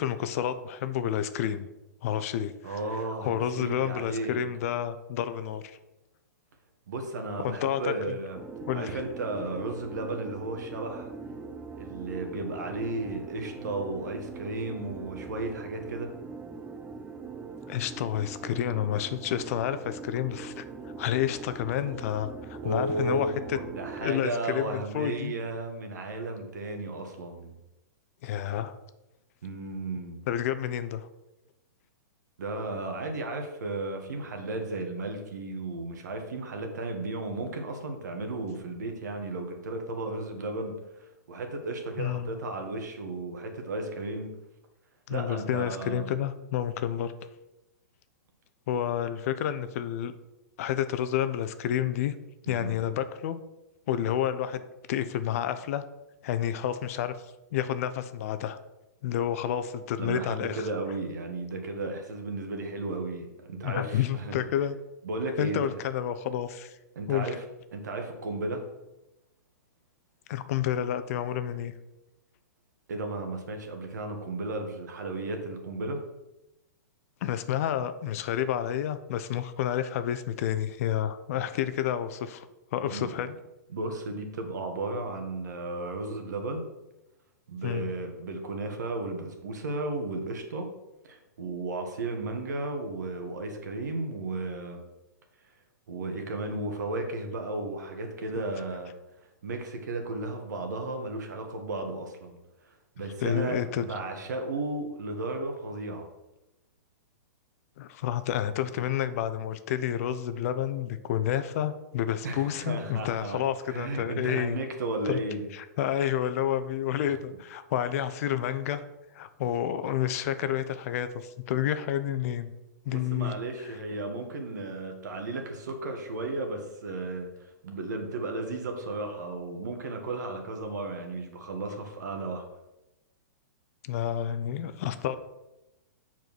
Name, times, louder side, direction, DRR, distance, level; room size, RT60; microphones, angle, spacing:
voice 1, 0.0-1.7 2.0-2.8 3.2-5.8 7.4-8.1 8.7-9.0 17.7-23.6 24.0-25.3 28.2-28.8 30.3-31.1 42.0-42.3 45.1-47.1 48.7-50.1 50.6-52.1 52.4-53.4 53.9-54.6 54.9-55.8 56.2-57.1 57.5-58.6 59.0-60.7 63.6-64.8 65.4-66.8 67.1-67.3 70.3-71.7 77.2-82.5 82.7-83.4 87.6-87.9 98.4-98.5 103.0-103.8 107.8-114.6 115.1-115.2 115.5-118.8 119.1-122.5 122.8-123.4 133.9-135.2, left 10 dB, 55° left, 11 dB, 0.7 m, -30 dB
voice 2, 2.6-4.4 6.9-8.4 8.7-11.1 11.8-16.1 22.6-27.6 29.4-30.3 32.4-44.3 45.1-46.1 52.5-52.9 60.0-64.3 65.0-65.7 67.0-67.4 67.7-68.6 72.9-76.0 82.9-83.1 83.7-86.7 87.5-90.7 91.0-94.8 95.9-98.9 99.4-102.4 103.0-106.1 112.2-113.4 113.7-115.5 122.9-127.3 127.6-132.5, right 2 dB, 75° right, 4 dB, 1.8 m, -34 dB
sound 1, 8.3-24.1, right 4 dB, 15° right, 0.5 m, -42 dB
6.9 x 4.7 x 6.2 m, 0.96 s
hypercardioid pair, 125°, 10 cm